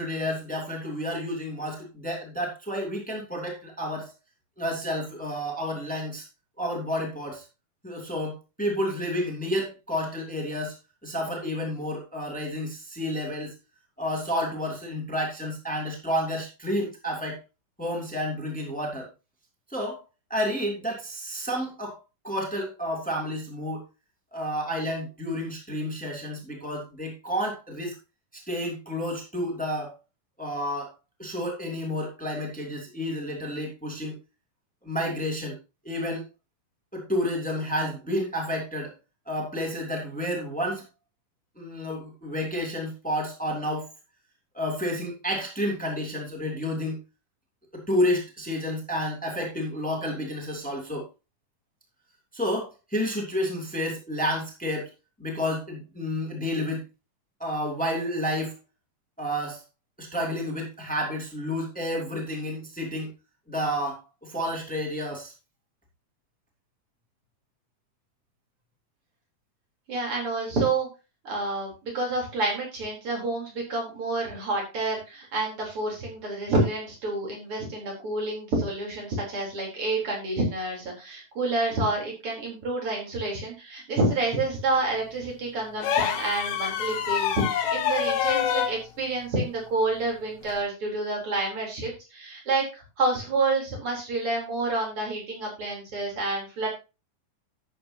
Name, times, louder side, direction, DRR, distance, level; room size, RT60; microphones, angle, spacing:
voice 1, 0.0-4.1 4.6-6.2 6.6-7.4 7.8-10.7 11.0-13.5 14.0-17.4 17.8-19.1 19.7-20.0 20.3-22.0 22.2-23.8 24.3-27.9 28.3-29.9 30.4-30.9 31.2-34.2 34.8-35.6 35.8-36.3 36.9-38.9 39.3-40.8 41.6-43.9 44.5-47.0 47.7-51.1 52.3-54.9 55.2-56.8 57.4-58.6 59.2-59.6 60.0-63.1 63.5-65.3, equal, 5° left, 0 dB, 2.5 m, -30 dB
voice 2, 69.9-70.9 71.2-96.7, right 2 dB, 45° right, 0 dB, 4.7 m, -28 dB
sound 1, 85.8-88.8 90.4-90.6, left 9 dB, 70° left, 2.4 m, -26 dB
12.0 x 8.4 x 2.9 m, 0.28 s
omnidirectional pair, 3.6 m